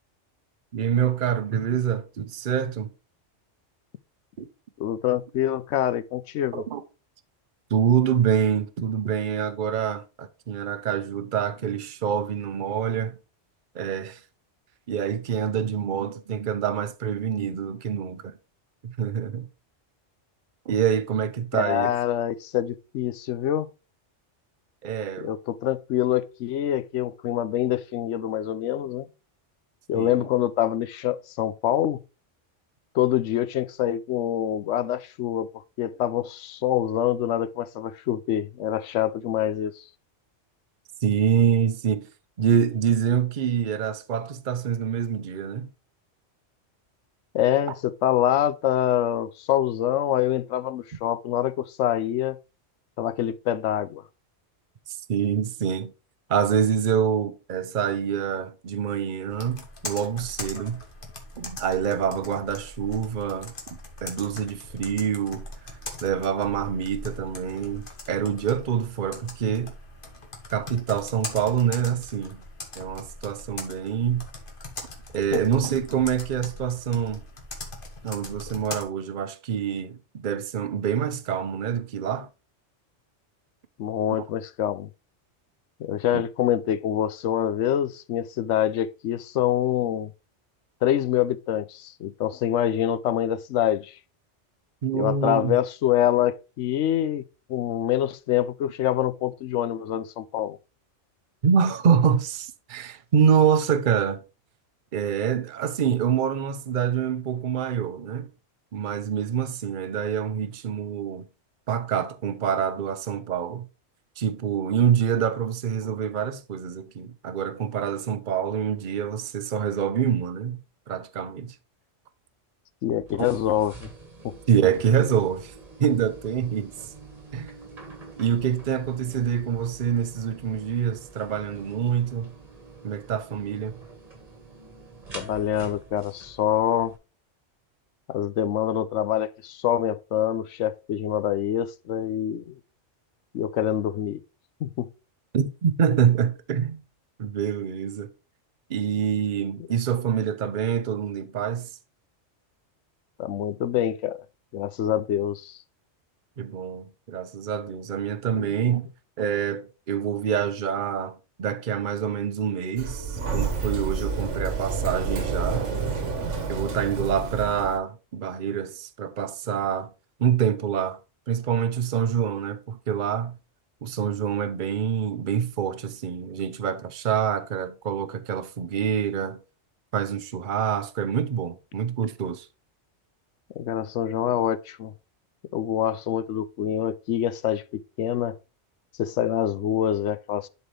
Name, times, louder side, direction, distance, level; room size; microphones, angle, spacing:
voice 1, 0.7-2.9 4.4-4.5 6.5-6.8 7.7-13.2 13.7-14.2 14.9-18.2 18.8-19.5 20.7-21.9 24.8-25.3 29.9-30.2 41.0-42.1 42.4-45.7 55.1-55.9 56.3-60.8 61.4-63.5 64.0-65.4 66.0-69.7 70.5-72.4 72.8-74.3 75.1-77.2 78.0-82.3 84.1-84.2 86.1-86.2 94.8-95.6 101.4-104.2 104.9-108.3 108.7-111.3 111.7-113.7 114.2-121.5 124.5-125.5 125.8-126.7 127.3-127.5 128.2-132.3 132.8-133.8 145.3-146.8 147.2-148.1 148.7-151.7 156.4-158.9 159.2-165.7 166.5-169.9 170.2-171.0 171.3-173.4 173.8-179.4 179.9-182.5, right 8 dB, 50° right, 0.8 m, -26 dB
voice 2, 4.8-6.7 21.5-23.7 25.2-29.1 29.9-32.0 32.9-39.8 47.3-52.4 53.0-54.0 75.3-75.4 83.8-84.9 85.8-90.1 90.8-94.0 94.9-100.6 122.8-123.9 124.2-124.3 135.1-136.9 138.1-142.6 143.3-144.2 144.6-144.9 153.2-154.2 154.5-155.6 158.3-158.5 183.6-184.9 185.5-188.4 189.0-190.5, left 11 dB, 85° left, 1.0 m, -25 dB
Computer keyboard, 59.3-78.8, left 2 dB, 45° left, 1.8 m, -41 dB
sound 1, 123.1-137.0, right 3 dB, 35° right, 1.5 m, -46 dB
Sliding door, 162.8-167.8, right 4 dB, 85° right, 1.6 m, -29 dB
11.5 x 4.2 x 3.3 m
omnidirectional pair, 1.2 m